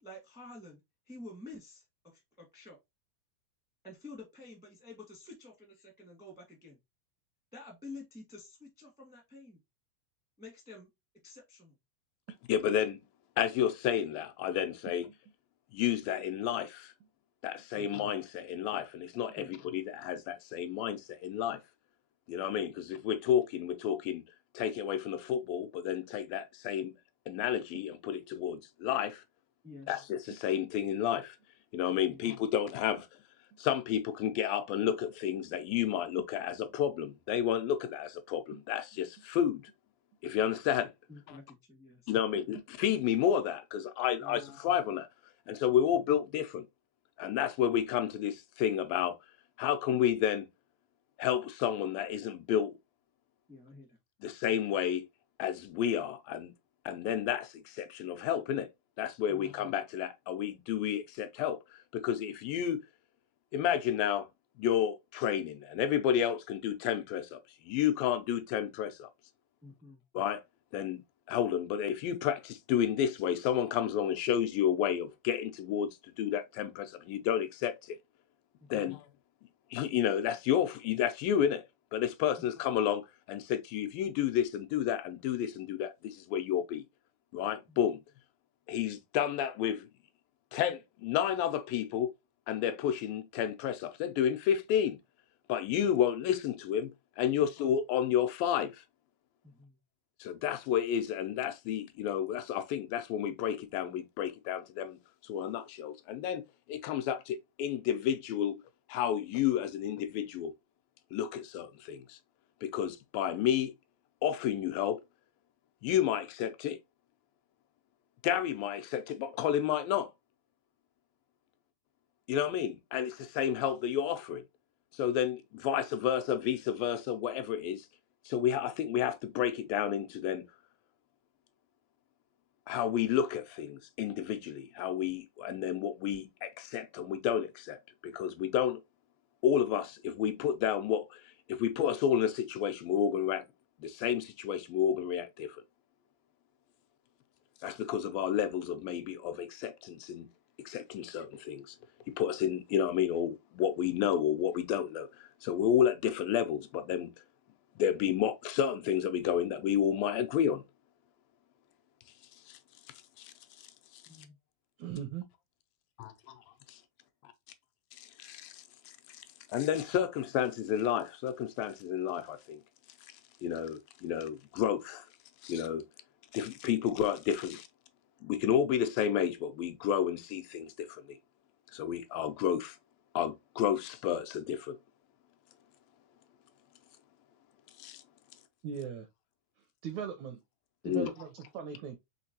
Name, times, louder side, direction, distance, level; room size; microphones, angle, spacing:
voice 1, 0.0-2.8 3.8-6.8 7.5-9.6 10.4-10.9 11.2-11.7 17.7-17.9 19.3-19.5 29.6-30.0 32.1-32.3 41.1-42.3 44.2-44.6 53.5-54.0 59.3-59.5 69.6-70.0 78.6-78.9 87.7-87.8 99.4-99.8 164.0-164.4, left 2 dB, 5° right, 0.4 m, -50 dB
voice 2, 12.5-13.0 13.4-15.1 15.7-16.9 17.4-21.6 22.3-24.2 24.5-27.0 27.3-29.2 29.9-31.4 31.7-33.1 33.6-39.6 40.2-40.9 42.1-45.1 45.5-46.7 47.2-49.2 49.6-50.5 51.2-52.8 54.2-55.1 55.4-56.5 56.9-58.7 59.0-61.6 61.9-62.8 63.5-64.3 64.6-69.1 70.1-70.4 70.7-75.9 76.2-78.0 78.7-79.1 79.7-81.6 81.9-86.8 87.3-88.0 88.7-89.9 90.5-92.1 92.5-95.0 95.5-96.9 97.2-98.8 100.2-106.4 106.7-108.6 108.9-110.5 111.1-112.2 112.6-113.7 114.2-115.0 115.8-116.8 118.2-120.1 122.3-124.4 124.9-127.9 128.3-130.5 132.7-138.8 139.4-141.2 141.5-143.5 143.8-145.6 147.6-150.3 150.7-151.8 152.2-157.1 157.8-160.6 162.5-162.6 163.2-163.3 163.9-164.0 166.0-166.1 166.7-166.8 168.0-168.6 169.1-169.2 169.5-172.6 173.4-175.1 175.4-175.8 176.3-177.7 178.2-181.2 181.7-182.8 183.2-184.8 187.8-188.0 190.8-191.1, left 10 dB, 85° left, 2.3 m, -31 dB
voice 3, 164.8-165.2 188.6-189.1 189.8-190.4 190.8-192.0, right 7 dB, 80° right, 1.6 m, -39 dB
5.7 x 3.2 x 2.7 m
omnidirectional pair, 4.1 m